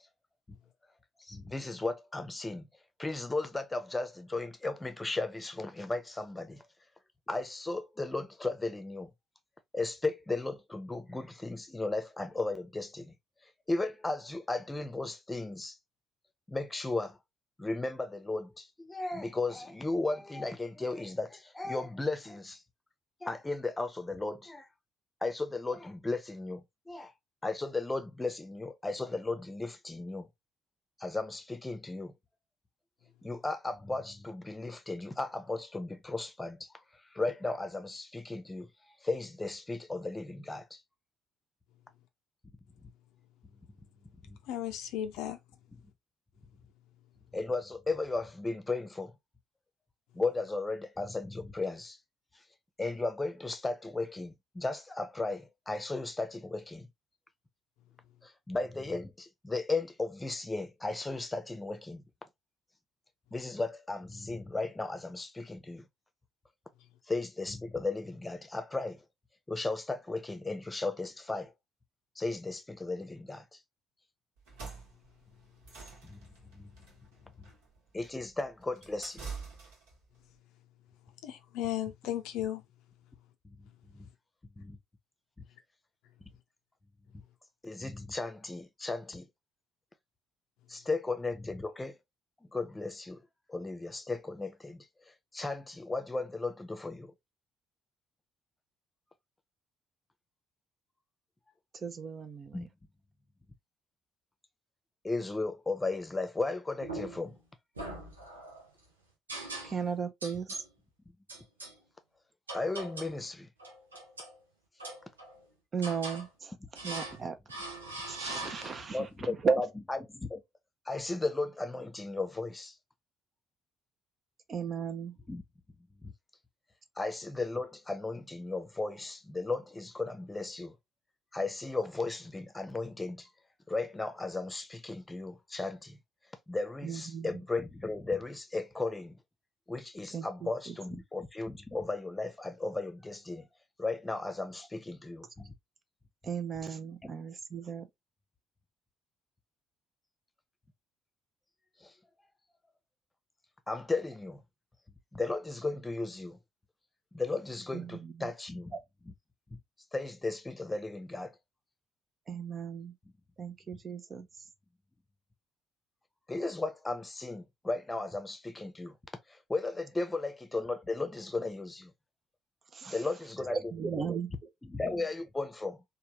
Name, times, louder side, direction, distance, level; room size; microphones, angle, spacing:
voice 1, 1.2-2.6 3.0-6.7 7.3-9.1 9.7-13.1 13.7-15.8 16.5-17.2 17.6-22.6 23.2-24.7 25.2-27.1 27.4-30.3 31.0-32.1 33.2-36.7 37.1-38.7 39.0-40.8 42.8-42.9 44.2-44.4 47.3-49.1 50.1-52.0 52.8-56.9 58.2-62.0 63.3-65.9 67.1-69.0 69.5-71.5 72.2-73.6 76.0-76.2 76.5-76.7 77.9-79.2 83.4-83.7 83.9-84.1 84.6-84.8 87.6-89.3 90.7-92.0 92.5-93.2 93.5-94.9 95.3-97.1 102.5-102.7 105.0-107.3 112.5-113.5 118.9-120.4 120.9-122.8 125.3-125.4 126.0-126.1 127.0-130.7 131.3-133.3 133.7-136.0 136.5-139.2 139.7-143.5 143.8-145.5 147.0-147.1 151.8-151.9 153.7-154.4 155.1-156.4 157.1-158.7 159.1-159.2 159.9-161.3 164.2-164.3 166.3-169.0 169.3-171.9 172.9-173.7 174.6-175.8, left 3 dB, 15° left, 0.7 m, -35 dB
voice 2, 44.5-45.4 81.2-82.6, left 12 dB, 60° left, 0.5 m, -35 dB
sound 1, 74.4-80.0, right 5 dB, 65° right, 1.3 m, -47 dB
voice 3, 101.7-102.7 109.6-110.6 115.7-117.4 118.1-119.1 119.4-119.6 124.5-125.2 136.8-137.4 140.1-140.8 146.2-147.9 157.7-158.3 158.7-158.8 162.3-163.0 163.4-164.3 172.7-173.0 173.5-174.3, right 6 dB, 35° right, 0.5 m, -35 dB
sound 2, 106.8-107.3 107.8-108.6 109.3-109.9 110.2-110.7 111.3-111.8 112.5-113.2 113.6-114.4 114.8-115.4 115.8-116.3 116.8-117.2 117.5-119.0, right 2 dB, 85° right, 0.6 m, -42 dB
3.3 x 2.3 x 2.9 m
figure-of-eight pair, 45°, 0 cm